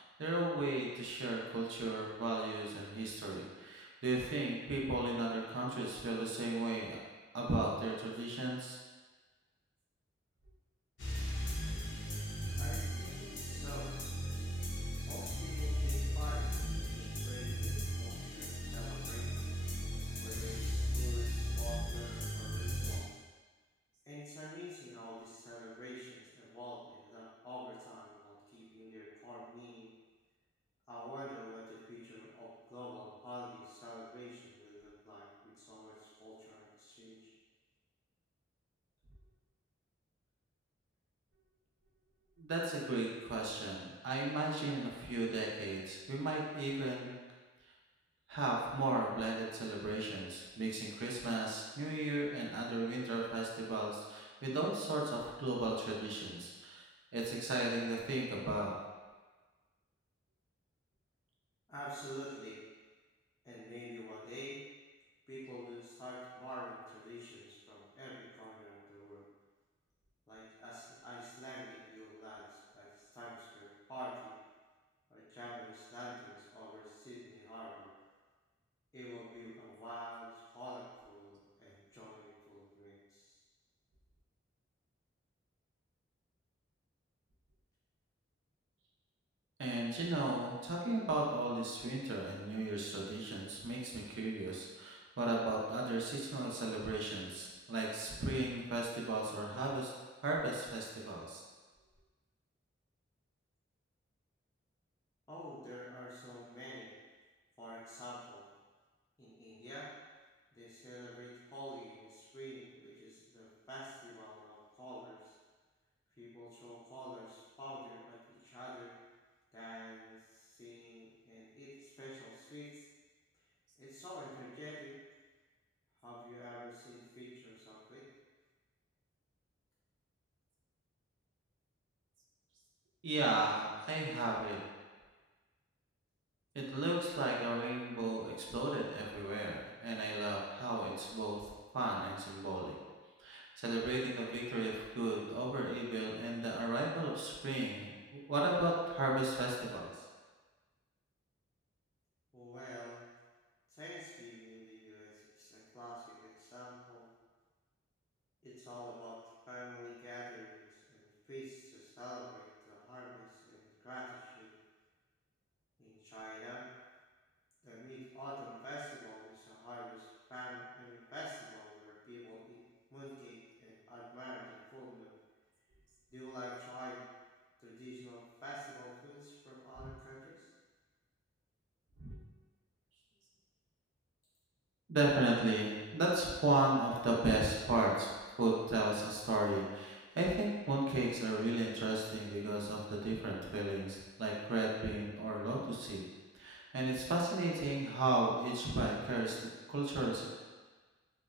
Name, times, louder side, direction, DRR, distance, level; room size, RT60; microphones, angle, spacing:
voice 1, 0.0-7.0 7.3-8.8 42.4-47.2 48.3-56.9 57.1-58.7 89.6-99.9 100.2-101.4 133.0-134.6 136.5-141.4 141.7-142.8 143.2-150.0 182.0-182.2 184.9-188.1 188.4-196.0 196.4-199.4 199.7-200.3, right 2 dB, 85° right, -2 dB, 0.5 m, -35 dB
sound 1, 11.0-23.0, equal, 80° left, 0.6 m, -37 dB
voice 2, 12.6-14.0 15.1-19.5 20.2-23.2 24.1-29.9 30.9-37.3 61.7-62.6 63.4-64.6 65.3-69.2 70.3-74.3 75.1-77.9 78.9-83.4 105.3-106.9 107.6-108.5 109.2-109.9 110.5-115.3 116.2-119.0 119.5-122.8 123.8-124.9 126.0-128.0 152.3-153.1 153.7-157.1 158.4-164.5 165.8-166.7 167.6-172.6 172.9-175.1 176.1-177.0 177.6-180.5, equal, 15° left, -8 dB, 0.4 m, -49 dB
2.8 x 2.0 x 2.3 m, 1.3 s
head